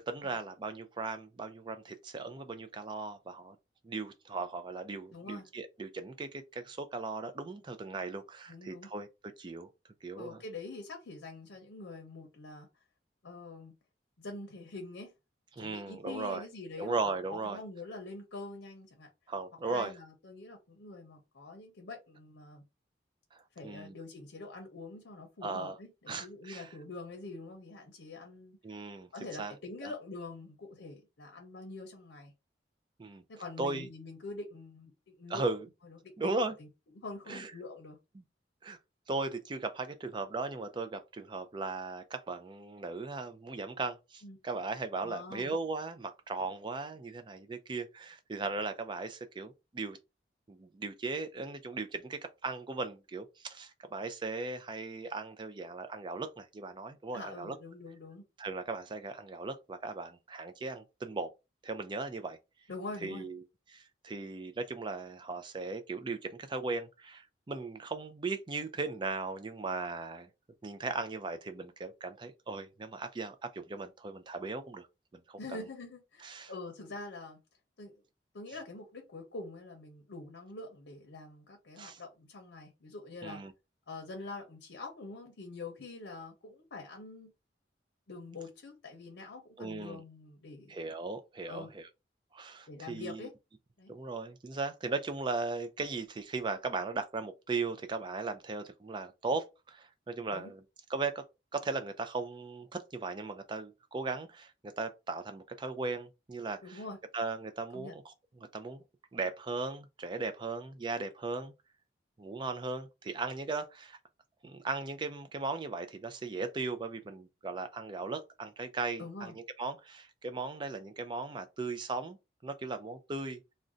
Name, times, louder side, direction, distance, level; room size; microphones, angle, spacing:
voice 1, 0.0-3.6 3.8-9.1 9.4-9.7 10.0-10.4 15.5-16.4 16.8-17.6 19.3-19.9 23.3-24.0 25.4-25.8 26.1-26.7 28.6-29.5 29.8-29.9 33.0-33.2 33.6-33.9 35.3-35.7 36.2-36.5 37.3-37.5 38.2-38.3 38.6-38.8 39.1-50.0 50.5-57.6 58.4-61.3 61.6-62.4 63.0-63.4 63.7-70.3 70.6-74.9 75.1-75.4 76.2-76.5 81.8-82.0 83.2-83.5 89.6-90.0 90.7-91.9 92.3-93.2 93.9-100.6 100.9-101.2 101.5-106.8 107.1-108.1 108.5-108.8 109.1-111.5 112.2-114.0 114.4-119.3 119.6-122.2 122.4-123.4, right 3 dB, 25° right, 0.4 m, -37 dB
voice 2, 5.1-5.5 8.5-8.9 10.2-12.7 13.2-13.7 14.2-15.1 15.6-19.1 19.6-22.6 23.6-28.6 29.1-32.3 33.3-35.5 35.8-36.7 37.0-38.0 44.2-44.4 45.0-45.6 57.1-58.2 62.7-63.3 75.4-77.4 77.8-78.0 78.3-83.4 83.9-87.3 88.1-90.8 91.5-91.7 92.7-93.3 93.8-93.9 100.3-100.5 106.6-107.0 107.7-107.9 119.0-119.3, left 3 dB, 85° left, 0.7 m, -45 dB
2.5 x 2.1 x 3.7 m
head